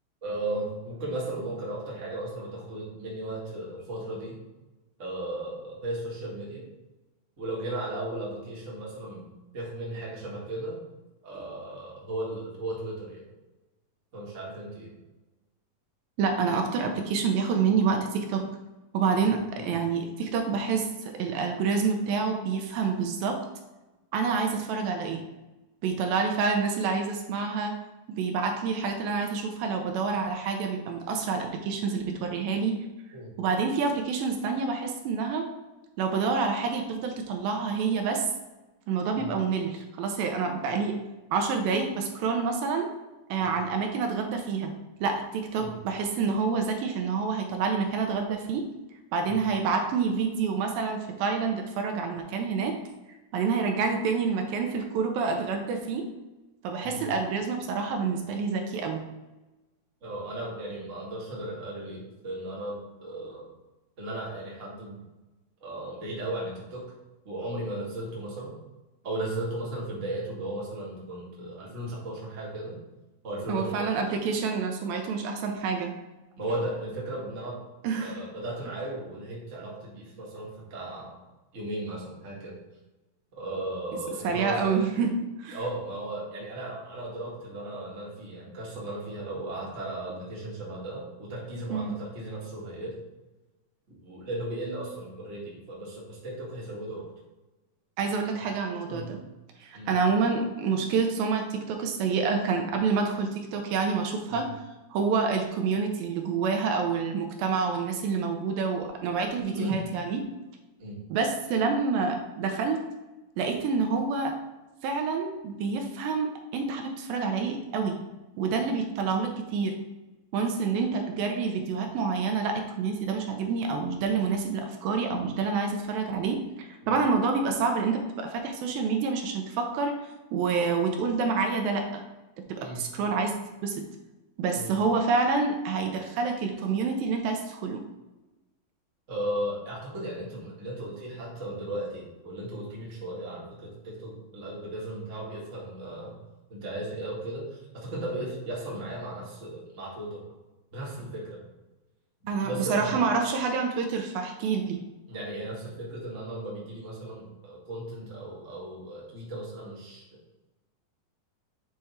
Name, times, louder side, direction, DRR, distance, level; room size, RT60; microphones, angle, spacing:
voice 1, 0.2-4.4 5.0-6.6 7.4-9.3 9.5-10.8 11.2-13.2 14.1-14.9 19.5-19.8 33.1-33.3 39.1-39.3 43.3-43.5 45.6-45.7 49.2-49.4 56.8-57.0 60.0-63.4 64.0-65.0 65.6-66.9 67.2-68.6 69.0-72.8 73.2-74.1 76.4-77.7 77.9-81.2 81.5-82.6 83.4-84.9 85.5-93.0 94.0-97.0 98.9-99.1 99.7-99.9 104.3-104.4 109.5-109.8 110.8-111.0 132.6-132.8 134.5-134.7 139.1-146.2 146.5-150.2 150.7-151.4 152.4-152.9 155.1-160.1, right 1 dB, 35° right, -6 dB, 1.2 m, -36 dB
voice 2, 16.2-18.4 18.9-23.4 24.1-25.2 25.8-27.8 28.1-32.9 33.4-35.5 36.0-38.3 38.9-41.0 41.3-42.9 43.3-44.8 45.0-48.7 49.1-52.8 53.3-56.1 56.6-59.1 73.5-75.9 77.8-78.2 84.2-85.6 91.7-92.0 98.0-99.2 99.6-104.5 104.9-110.3 111.1-112.9 113.4-114.4 114.8-118.0 118.4-119.8 120.3-130.0 130.3-132.0 132.5-133.3 133.6-133.9 134.4-137.9 152.3-154.8, right 5 dB, 80° right, 3 dB, 2.4 m, -28 dB
7.6 x 3.5 x 4.3 m, 1.1 s
omnidirectional pair, 4.3 m